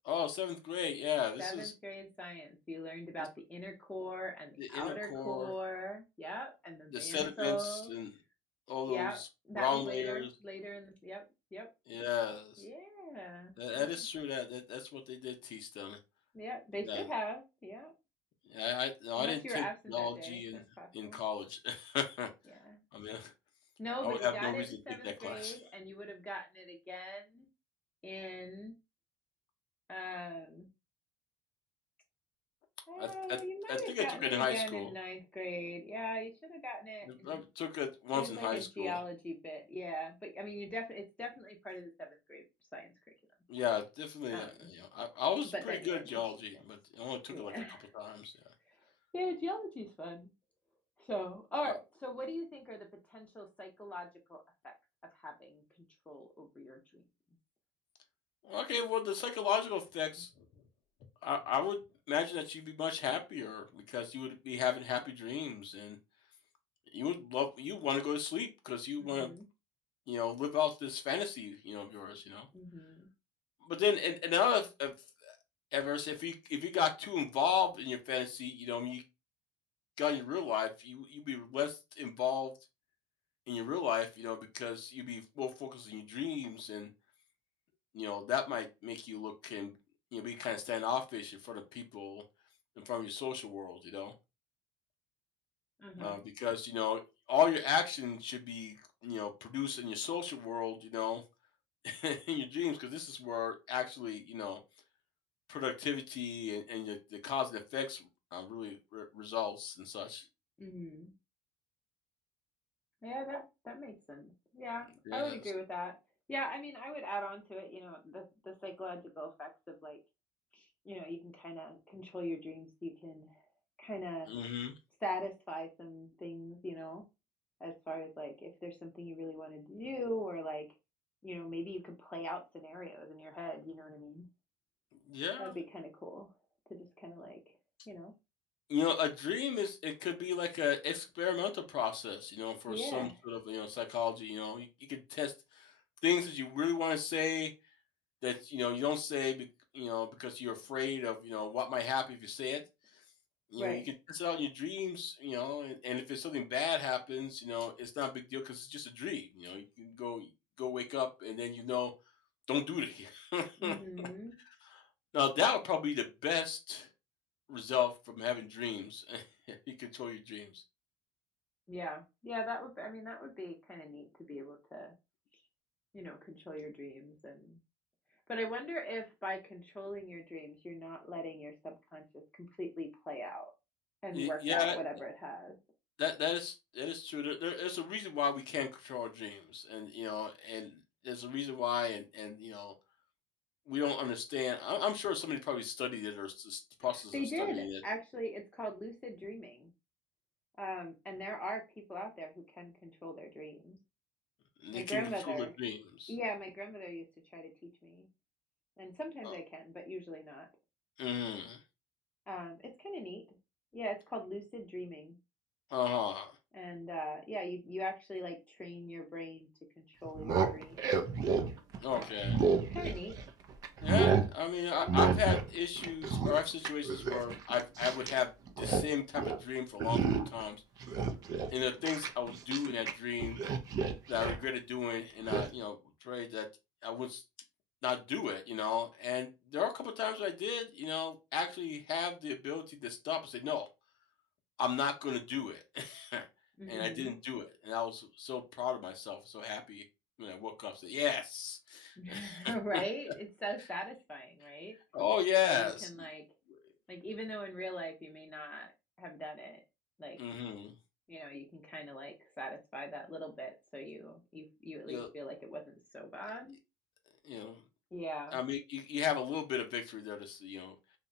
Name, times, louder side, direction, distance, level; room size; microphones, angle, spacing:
voice 1, 0.0-1.7 4.6-5.5 6.9-8.1 8.7-9.3 9.5-10.3 11.9-12.6 13.6-16.0 16.8-17.1 18.5-20.6 20.9-22.3 22.9-23.3 24.0-24.7 25.0-25.6 33.0-33.4 33.7-34.9 37.1-39.0 43.5-47.5 47.9-48.3 58.4-60.3 61.2-61.8 62.1-66.0 66.9-69.3 70.1-72.5 73.6-74.9 75.2-75.4 75.7-79.0 80.0-82.5 83.5-86.9 87.9-89.7 90.1-92.2 92.8-94.1 96.0-97.0 97.3-98.8 99.0-101.2 101.8-104.6 105.5-110.2 115.1-115.4 124.3-124.8 135.1-135.5 138.7-145.7 146.0-147.5 148.2-149.5 149.7-152.6 153.5-153.8 154.1-160.3 160.6-161.9 162.5-164.1 164.5-164.8 165.1-166.9 167.5-170.6 184.1-184.8 186.0-192.7 193.7-197.8 204.6-206.2 209.2-209.3 211.0-211.6 215.7-216.4 221.8-222.4 223.8-230.6 231.5-233.4 234.1-236.5 236.8-237.2 237.8-243.7 244.6-246.3 246.7-249.8 250.2-252.4 252.7-252.8 254.9-256.1 256.5-256.6 260.2-260.7 264.9-265.1 267.2-267.6 268.3-270.7, left 9 dB, 60° left, 0.5 m, -36 dB
voice 2, 1.4-7.9 8.9-9.2 9.5-11.2 11.5-11.7 12.6-14.0 16.3-17.9 19.2-21.2 22.5-22.8 23.8-27.5 28.0-28.7 29.9-30.7 32.9-37.4 38.1-42.4 42.7-42.9 44.3-44.7 45.5-46.3 47.3-47.9 49.1-50.3 51.0-54.7 55.2-55.6 56.1-57.0 69.0-69.5 72.5-73.1 95.8-96.2 110.6-111.1 113.0-116.0 116.3-120.0 120.5-123.4 123.8-124.4 125.0-127.0 127.6-130.7 131.2-134.3 135.4-136.3 136.7-137.4 137.9-138.1 142.7-143.1 153.6-153.9 163.6-164.4 171.7-174.9 175.9-177.6 178.3-183.5 184.0-185.6 196.9-199.7 200.6-203.8 204.7-205.5 206.1-207.0 207.3-207.5 207.8-208.1 208.8-210.5 212.3-213.4 213.7-215.2 216.5-219.5 219.8-221.0 221.9-222.1 222.7-223.2 224.8-225.1 246.6-247.1 252.0-254.7 255.4-256.2 256.9-258.7 259.0-259.6 260.0-260.2 261.1-266.6 267.9-268.4, equal, 15° left, 0.6 m, -42 dB
sound 1, 220.1-223.3 223.6-224.3 224.9-225.5 225.8-228.2 228.5-228.9 229.2-229.4 229.8-230.4 230.8-232.9 233.2-234.4 235.3-235.5, right 5 dB, 40° right, 0.4 m, -31 dB
2.8 x 2.1 x 2.5 m
cardioid pair, 125°, 9 cm